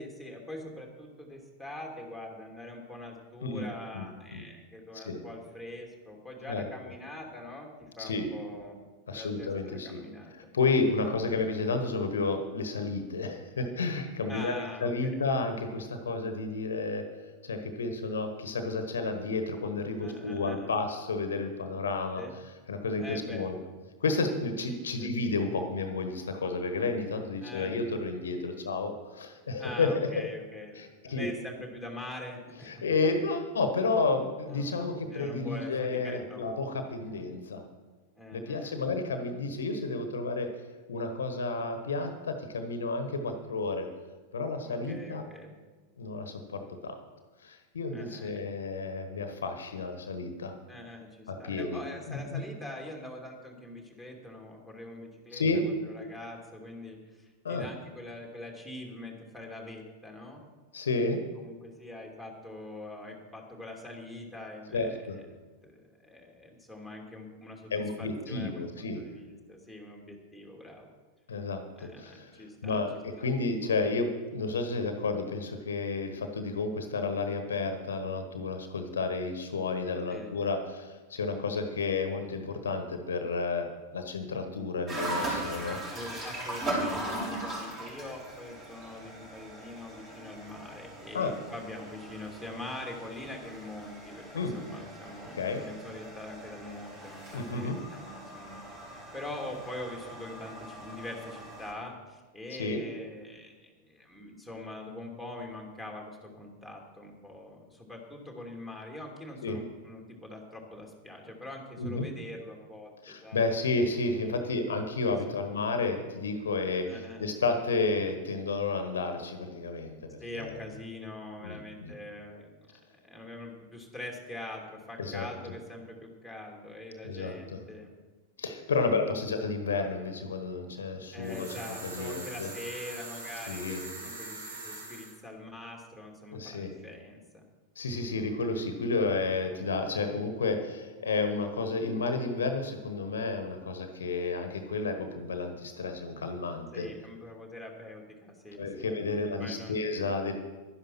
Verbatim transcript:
Sì, sì, e poi soprattutto d'estate, guarda, andare un po' in altura, Mh-mh. ehm, credo è un po' Sì. al fresco, poi già la Eh. camminata, no, ti fa un Sì, po' già il gesto assolutamente della sì. camminata. Poi una cosa che mi piace tanto sono proprio le salite. Camminare in Ah, okay. salita, anche questa cosa di dire cioè che penso, no: "Chissà cosa c'è là dietro quando arrivo Ah, su ah, al ah. passo, vedere il panorama." Sì. È una cosa che mi Eh, piace beh. molto. Questa s ci ci divide un po' con mia moglie 'sta cosa, perché lei ogni tanto dice: "Eh, Ah. io torno indietro, ciao." Ah, okay, okay. Lei è Che sempre più da mare? Ehm, no, no, però diciamo che E non vuole faticare predilige la troppo. poca pendenza. Le Eh, piace eh. magari cammi dice: "Io se devo trovare una cosa piatta ti cammino anche quattro ore, però la Okay, salita okay. non la sopporto tanto." Io Eh, eh. invece mi affascina la salita Eh, eh, ci a sta. E poi piedi. esa la salita io andavo tanto anche in bicicletta, no, correvo in bicicletta quando ero Sì? ragazzo, quindi ti dà Ah. anche quella quell'achievement fare la vetta, no, che Sì? comunque sia hai fatto hai fatto quella salita Certo. e t ehm, insomma anche un una È un soddisfazione da obiettivo, quel punto di sì. vista. Sì, un obiettivo, bravo. Eh, Esatto. eh, ci sta, Ma ci e sta. quindi cioè io non so se sei d'accordo, penso che il fatto di comunque stare all'aria aperta, alla natura, ascoltare i suoni della Sì. natura sia una cosa che è molto importante per la centratura emozionale, no? Assolut assolutamente, assolutamente. Io, ehm, sono di un paesino vicino al mare e Ah. qua abbiamo vicino sia mare, collina che monti, perché Mh. insomma siamo Okay. ben orientati anche dal monte, non so se Mh-mh. insomma però poi ho vissuto in tante ci in diverse città Sì. e, ehm, insomma dopo un po' mi mancava questo contatto un po' soprattutto con il mare. Io anch'io non sono un Sì. un tipo da troppo da spiaggia, però anche solo Mh-mh. vederlo a volte, Beh, sai? sì, sì, infatti anch'io Sì, abito sì. al mare, ti dico, e Eh, eh. d'estate tendo a non andarci praticamente Sì, è un perché casino veramente, mh-mh. ehm, più stress che altro, fa caldo che è Esatto. sempre più caldo e la Esatto. gente Però una bella passeggiata d'inverno invece quando non c'è Eh, nessuno, sei esatto, o anche la completamente sera magari che sì. comunque ti s respiri il salmastro, insomma fa la Sì. differenza. Sì, sì, sì, di quello sì, quello è ti dà cioè comunque è una cosa il mare d'inverno secondo me è una cosa che anche quella è proprio un bell'antistress, è un Sì, calmante. è un propo terapeutica, sì, sì. Perché vedere la Poi non distesa de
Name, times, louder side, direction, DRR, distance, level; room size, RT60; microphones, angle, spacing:
voice 1, 0.0-8.8 9.1-10.3 14.3-15.2 20.0-20.8 22.2-22.4 23.0-23.7 24.7-25.1 27.4-27.8 29.6-32.8 34.5-34.7 35.1-36.5 37.2-37.4 38.1-38.8 44.6-45.5 47.9-48.4 50.7-60.4 61.4-70.9 71.8-72.8 80.1-80.3 85.7-113.5 114.2-114.6 115.1-115.2 116.9-117.3 120.2-122.7 123.0-127.9 128.7-129.1 131.1-137.4 146.7-148.9 149.4-149.8, left 1 dB, ahead, -1 dB, 3.0 m, -44 dB
voice 2, 9.1-10.0 10.5-17.0 17.4-22.2 22.7-23.6 24.0-30.1 30.8-31.3 32.7-37.6 38.3-40.5 40.9-43.9 44.3-45.2 46.0-47.0 47.4-50.5 51.3-51.8 52.1-52.4 55.3-55.6 57.4-57.6 60.7-61.2 64.7-65.2 67.7-69.0 71.3-72.3 72.6-72.9 73.2-83.7 83.9-85.8 91.1-91.3 94.3-94.5 95.3-95.6 97.3-97.8 102.5-102.8 109.4-109.6 111.8-112.1 113.0-120.5 121.4-121.9 125.0-125.3 127.0-127.6 128.4-131.5 131.8-132.5 133.5-133.8 136.3-136.7 137.8-146.9 148.6-150.3, left 3 dB, 65° left, 7 dB, 1.2 m, -31 dB
sound 1, 84.9-101.7, right 1 dB, 25° right, 4.8 m, -39 dB
sound 2, 131.2-135.2, right 2 dB, 60° right, 3.3 m, -42 dB
12.0 x 10.5 x 5.9 m, 1.3 s
figure-of-eight pair, 90°, 0 cm